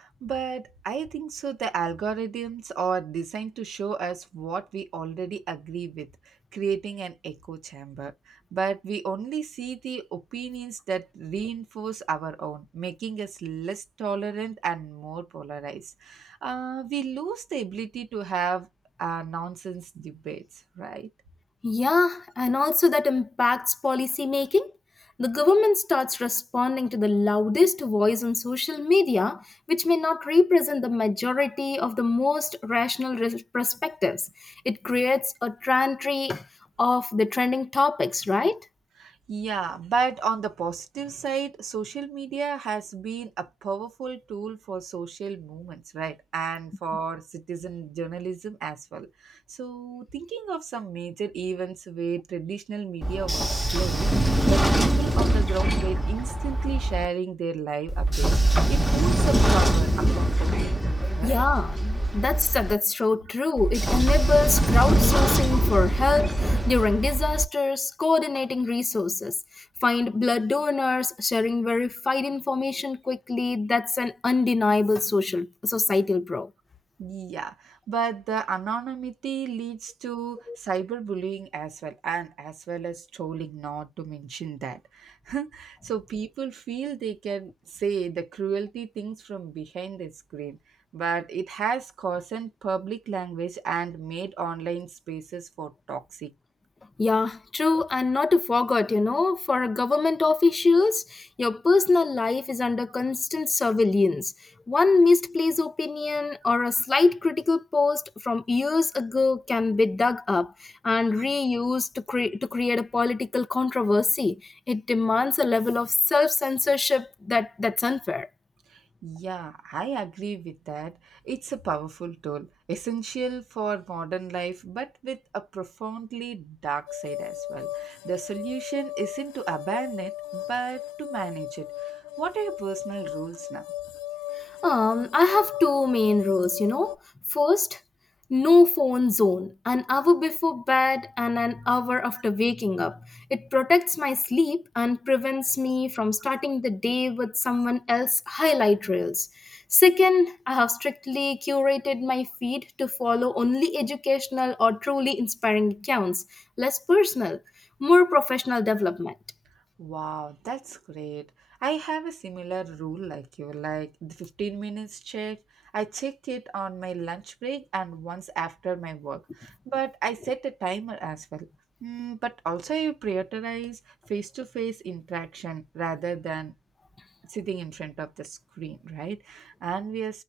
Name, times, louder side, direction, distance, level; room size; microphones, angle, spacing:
voice 1, 0.0-18.7 19.0-20.4 20.8-21.1 39.0-60.7 61.1-61.5 77.0-90.6 90.9-96.3 118.7-133.6 159.8-161.2 161.6-165.4 165.7-171.5 171.8-176.5 177.3-180.2, right 6 dB, 65° right, 0.9 m, -32 dB
voice 2, 21.6-24.7 25.2-36.4 36.8-38.7 61.2-76.5 80.5-80.6 97.0-104.3 104.7-118.3 134.6-137.0 137.3-137.8 138.3-143.0 143.3-156.2 156.6-157.4 157.8-159.1, left 3 dB, 30° left, 0.5 m, -24 dB
Train / Sliding door, 53.0-57.0 57.9-62.7 63.6-67.4, right 1 dB, 10° right, 0.8 m, -23 dB
sound 1, 126.9-137.0, left 15 dB, 90° left, 0.4 m, -36 dB
4.6 x 3.1 x 2.8 m
hypercardioid pair, 55°, 0 cm